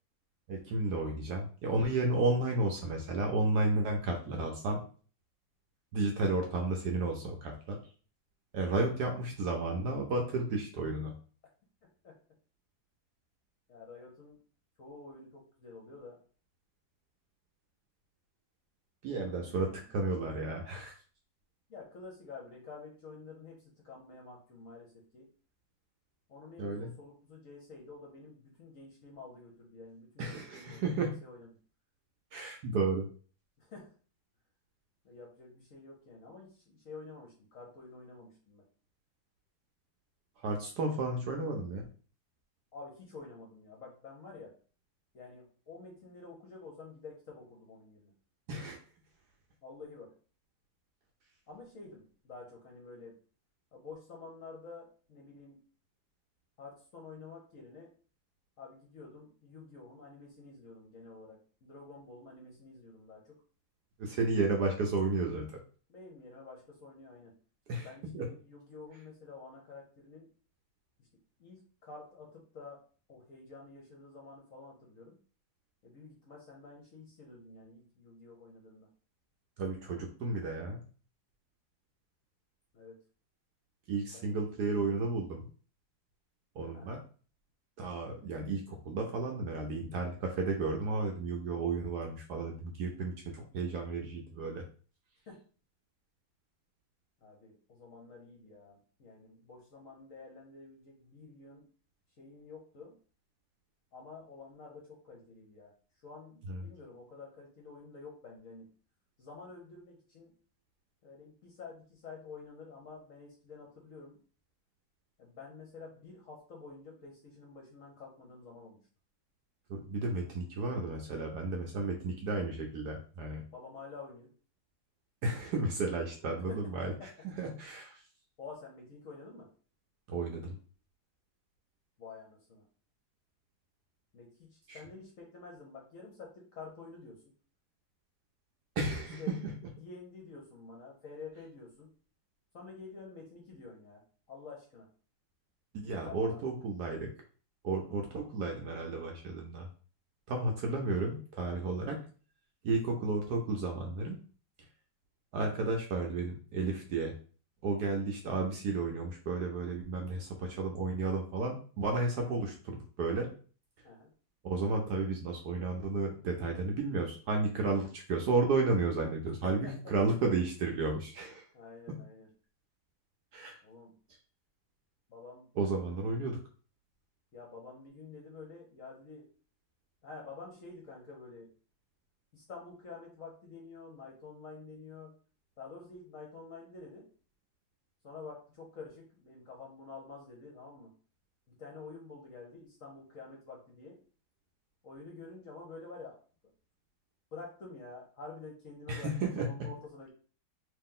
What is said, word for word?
E, kiminle oynayacağım? Ya onun yerine online olsa mesela online'dan kartlar alsam dijital ortamda senin olsa o kartlar. E, Riot yapmıştı zamanında ama batırdı işte oyunu. Ya Riot'un çoğu oyunu çok güzel oluyor da Bir yerden sonra tıkanıyorlar ya. ya klasik abi rekabetçi oyunların hepsi tıkanmaya mahkum maalesef ki. Onun en uzun Öyle. soluklusu C S'ydi. O da benim bütün gençliğimi aldı götürdü yani. Bütün gençliğim boyunca C S oynadım. Doğru. Yapacak bir şey yok yani. Ama hiç şey oynamamıştım. Kart oyunu oynamamıştım ben. Hearthstone falan hiç oynamadım ya. Abi hiç oynamadım ya. Bak ben var ya yani o metinleri okuyacak olsam gider kitap okurdum onun yerine. Vallahi bak. Ama şeydim daha çok hani böyle boş zamanlarda ne bileyim Hearthstone oynamak yerine abi gidiyordum Yu-Gi-Oh'un animesini izliyordum genel olarak. Dragon Ball'un animesini izliyordum daha çok. Senin yerine başkası oynuyor zaten. Benim yerime başkası oynuyor aynen. Ben işte Yu-Gi-Oh'un mesela o ana karakterinin işte ilk kart atıp da o heyecanı yaşadığı zamanı falan hatırlıyorum. E büyük ihtimal sen de aynı şeyi hissediyordun yani ilk Yu-Gi-Oh oynadığında. Tabii çocuktum bir de ya. Evet. İlk Ben single player oyunu buldum onun ben. Daha yani ilkokulda falandım herhalde. İnternet kafede gördüm. Aa dedim Yu-Gi-Oh oyunu varmış falan dedim. Girdim içine çok heyecan vericiydi böyle. abi o zamanlar iyiydi ya. Yani boş zamanını değerlendirebilecek bir yön şeyin yoktu. Ama olanlar da çok kaliteliydi ya. Şu an Evet. bilmiyorum o kadar kaliteli oyun da yok bence. Hani zaman öldürmek için öyle bir saat iki saat oynanır ama ben eskiden hatırlıyorum. Ben mesela bir hafta boyunca PlayStation'ın başından kalkmadığım zaman olmuştu. Bir de Metin iki vardı mesela. Ben de mesela Metin iki de aynı şekilde. Yani Babam hala oynuyor. mesela işte anladın mı? Hani Oha sen Metin iki oynadın mı? oynadım. Vay anasını. Metin hiç Şu- senden hiç beklemezdim. Bak yarım saattir kart oyunu diyorsun. İşte D and D diyorsun bana. F R P diyorsun. Sonra geliyorsun Metin iki diyorsun ya. Allah aşkına. Ya Yapma abi. ortaokuldaydık. Or ortaokuldaydım herhalde başladığımda. Tam hatırlamıyorum tarih olarak. İlkokul, ortaokul zamanları. Arkadaş vardı benim Elif diye. O geldi işte abisiyle oynuyormuş. Böyle böyle bilmem ne hesap açalım oynayalım falan. Bana hesap oluşturduk böyle. Aha. O zaman tabii biz nasıl oynandığını detaylarını bilmiyoruz. Hangi krallık çıkıyorsa orada oynanıyor zannediyoruz. Halbuki krallık da değiştiriliyormuş. Aynen aynen. Oğlum babam O zamanlar oynuyorduk. ya babam bir gün dedi böyle ya dedi ha babam şeydi kanka böyle İstanbul Kıyamet Vakti deniyor, Night Online deniyor. Daha doğrusu ilk Night Online denedi. Sonra baktı çok karışık. Benim kafam bunu almaz dedi tamam mı? Bir tane oyun buldu geldi İstanbul Kıyamet Vakti diye. Oyunu görünce ama böyle var ya bıraktım ya. Harbiden kendime bıraktım salonun ortasına.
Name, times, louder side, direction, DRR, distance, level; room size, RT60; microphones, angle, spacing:
voice 1, 0.5-4.8 5.9-7.8 8.5-11.1 19.0-21.0 26.6-26.9 30.2-31.1 32.3-33.1 40.4-41.9 48.5-48.8 64.0-65.4 67.7-67.9 68.1-68.3 79.6-80.8 83.9-85.4 86.6-87.0 87.8-94.6 106.5-106.6 119.7-123.4 125.2-126.9 127.4-128.0 130.1-130.6 134.7-134.8 138.8-139.5 145.7-147.1 147.6-149.7 150.3-152.0 152.6-154.2 155.3-157.1 157.6-163.3 164.4-171.4 171.9-172.0 173.3-173.6 175.6-176.4 198.9-199.5, right 3 dB, 70° right, 2 dB, 1.0 m, -32 dB
voice 2, 13.7-14.4 14.8-16.2 19.3-19.9 21.7-25.3 26.3-31.6 33.6-33.9 35.0-38.6 42.7-44.5 45.1-48.1 49.6-50.1 51.5-53.2 53.7-55.6 56.6-57.9 58.6-63.4 65.9-67.3 67.8-70.3 71.0-71.1 71.4-72.8 73.1-75.2 75.8-78.9 82.7-83.0 84.1-85.0 86.7-87.0 95.3-95.4 97.2-101.7 102.2-103.0 103.9-105.7 106.0-108.7 109.2-110.3 111.0-114.2 115.2-118.8 123.5-124.3 126.4-127.1 128.4-129.5 132.0-132.7 134.1-137.2 139.2-139.4 139.8-141.9 142.5-144.0 144.3-144.9 146.0-146.4 163.8-164.1 169.3-169.9 171.5-172.3 173.6-173.9 175.1-175.5 177.3-179.3 180.0-181.5 182.3-185.1 185.6-187.0 188.0-190.9 191.5-194.0 194.8-196.2 197.3-200.1, left 4 dB, 55° left, 0 dB, 0.9 m, -49 dB
3.1 x 2.9 x 3.7 m, 0.40 s
omnidirectional pair, 2.1 m